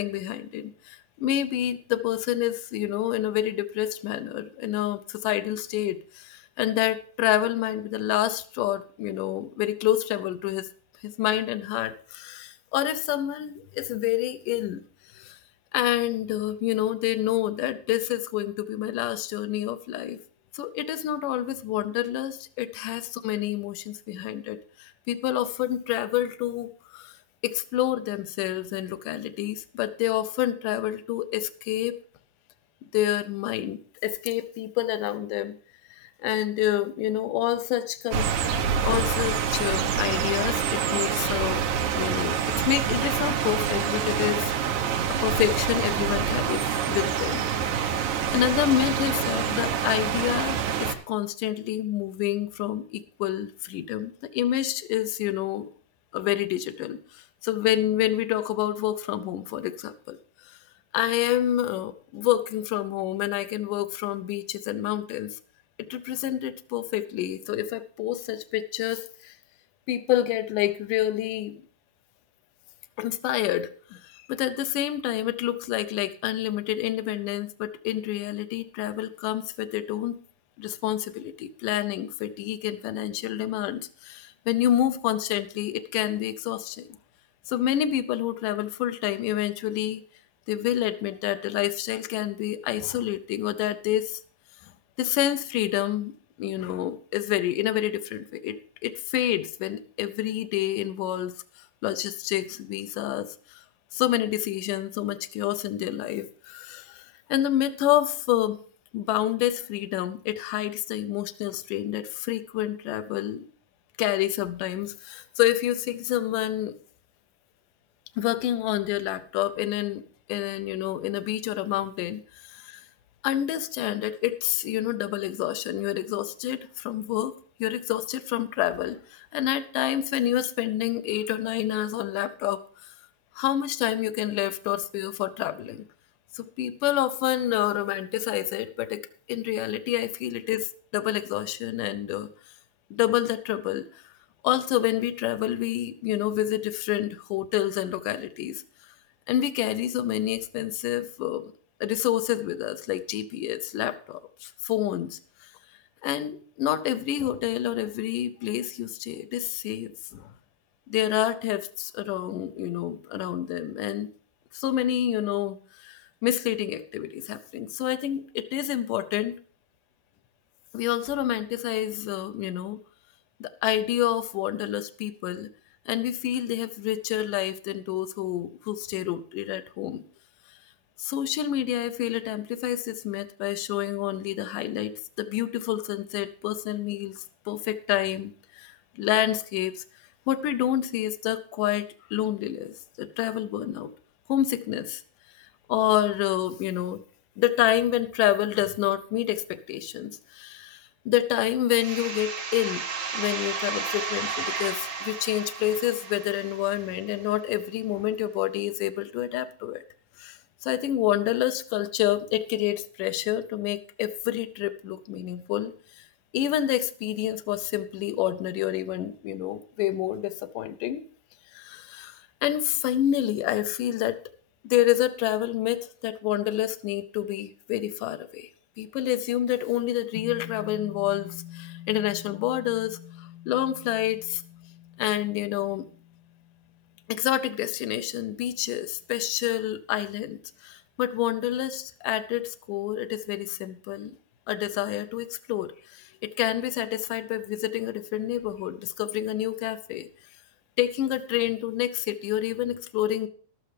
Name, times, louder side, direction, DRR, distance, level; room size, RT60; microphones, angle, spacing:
voice 1, 0.0-10.7 11.0-14.8 15.1-15.4 15.7-20.2 20.5-27.2 27.4-32.0 32.9-35.6 35.9-38.3 38.8-41.6 41.9-42.4 42.7-47.4 47.9-55.7 56.1-60.2 60.9-65.4 65.9-69.3 69.9-71.6 73.0-80.1 80.6-87.0 87.5-90.0 90.5-94.2 95.0-101.4 101.8-103.6 103.9-108.6 108.9-113.5 114.0-116.8 118.2-120.0 120.3-122.8 123.2-127.3 127.6-132.9 133.4-135.8 136.3-139.0 139.3-142.3 142.9-143.9 144.4-148.6 149.3-151.5 151.8-155.5 156.0-160.3 160.9-164.1 164.5-169.4 170.7-172.8 173.4-175.5 175.9-180.0 181.0-189.8 190.3-193.9 194.3-195.0 195.4-197.0 197.4-202.8 203.1-209.8 210.2-216.0 216.3-221.0 221.5-224.2 224.6-228.5 228.8-234.4 235.0-235.9 237.1-244.1 244.5-250.1 250.8-253.3, left 13 dB, 80° left, 10 dB, 2.3 m, -28 dB
sound 1, 38.1-50.9, right 7 dB, 70° right, 2.3 m, -26 dB
sound 2, 201.8-207.3, right 5 dB, 45° right, 2.0 m, -33 dB
sound 3, 230.1-238.6, left 12 dB, 30° left, 1.7 m, -45 dB
14.5 x 12.0 x 3.3 m, 0.43 s
omnidirectional pair, 3.9 m